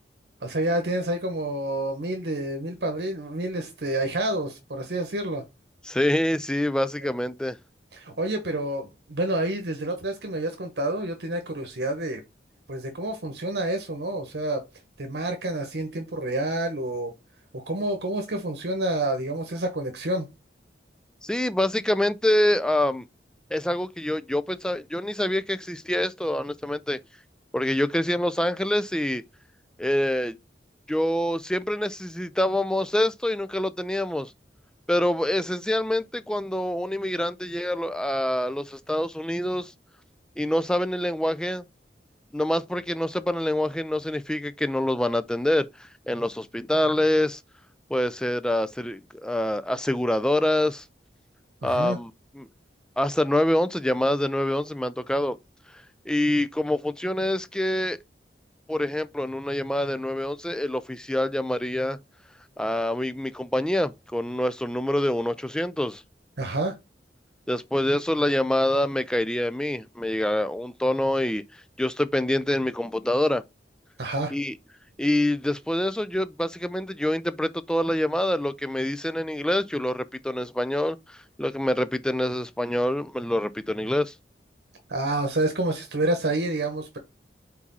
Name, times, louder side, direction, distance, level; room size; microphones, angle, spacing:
voice 1, 0.4-5.4 7.9-12.2 12.7-14.6 15.0-17.1 17.5-20.3 51.6-52.0 66.4-66.8 74.0-74.3 84.9-87.0, right 1 dB, 70° right, 1.1 m, -28 dB
voice 2, 5.8-7.6 21.2-23.1 23.5-27.0 27.5-29.2 29.8-30.4 30.9-34.3 34.9-39.7 40.4-41.6 42.3-47.4 47.9-50.9 51.6-52.1 52.4-52.5 53.0-55.4 56.1-58.0 58.7-62.0 62.6-66.0 67.5-73.4 74.3-74.5 75.0-84.1, left 1 dB, 5° left, 0.3 m, -26 dB
4.9 x 4.1 x 5.4 m
head